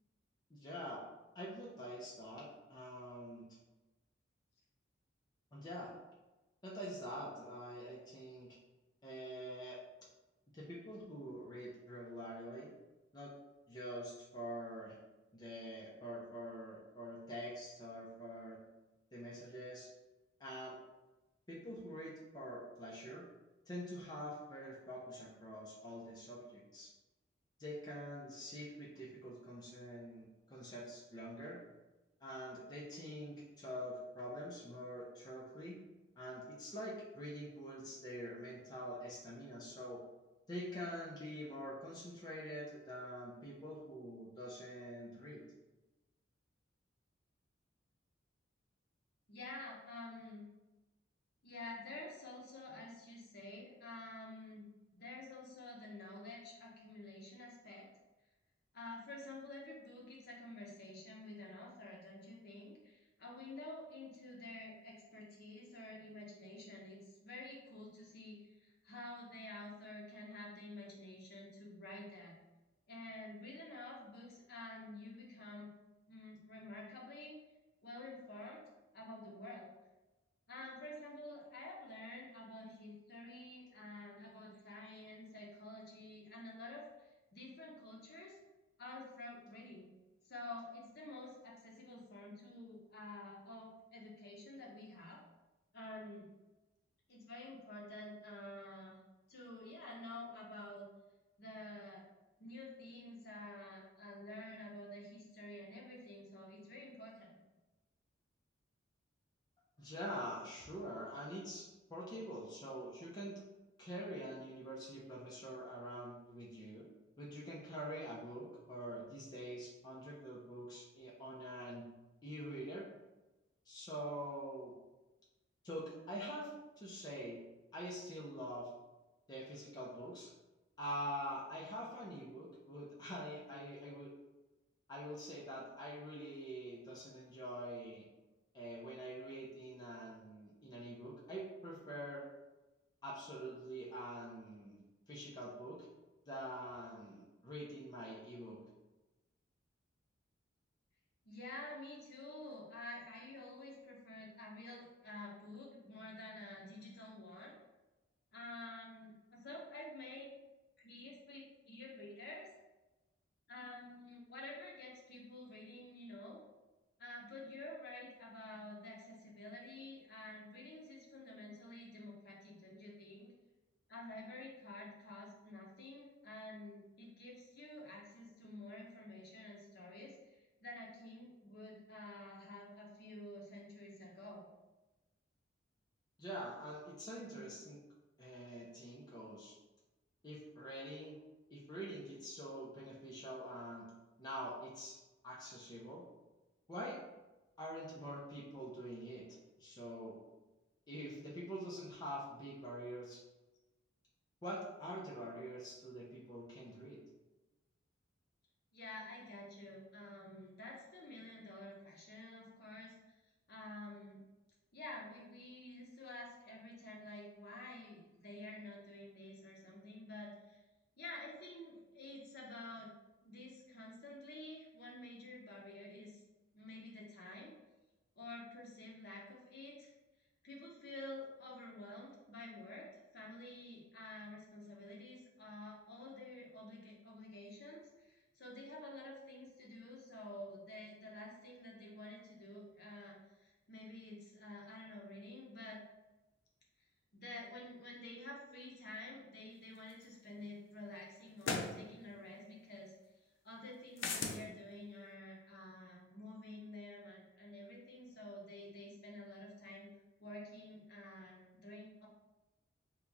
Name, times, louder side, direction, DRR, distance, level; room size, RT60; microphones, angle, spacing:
voice 1, 0.5-1.0 1.3-3.5 5.5-5.9 6.6-8.6 9.0-9.8 10.5-12.7 13.1-13.3 13.7-15.0 15.3-18.6 19.1-19.9 20.4-20.8 21.5-23.2 23.7-26.9 27.6-31.6 32.2-35.8 36.2-40.0 40.5-45.4 109.8-113.4 113.8-116.9 117.2-121.9 122.2-122.9 123.7-124.7 125.6-127.4 127.7-128.7 129.3-130.3 130.8-134.1 134.9-138.1 138.5-142.3 143.0-144.8 145.1-145.9 146.3-148.6 186.2-187.8 188.2-189.6 190.2-191.2 191.5-193.9 194.2-195.0 195.2-196.0 196.7-197.0 197.6-199.3 199.6-200.2 200.9-203.2 204.4-207.0, equal, 20° left, -5 dB, 0.5 m, -46 dB
voice 2, 49.3-50.4 51.4-54.6 54.9-57.9 58.7-72.3 72.9-75.7 76.1-77.4 77.8-78.6 78.9-79.7 80.5-88.4 88.8-89.9 90.3-95.2 95.7-96.3 97.1-99.0 99.3-100.8 101.4-102.0 102.4-107.4 151.2-157.6 158.3-160.3 160.8-162.4 163.5-166.4 167.0-173.3 173.9-184.5 187.3-187.4 208.7-213.0 213.5-214.2 214.7-220.6 221.0-222.9 223.2-226.2 226.5-227.5 228.2-229.9 230.4-232.9 233.1-245.8 247.1-252.9 253.4-259.9 260.2-262.1, left 2 dB, 55° left, -2 dB, 0.7 m, -50 dB
sound 1, 250.0-250.1 251.4-251.7 254.0-254.4, left 4 dB, 90° left, 0.4 m, -36 dB
2.9 x 2.3 x 3.7 m, 1.0 s
head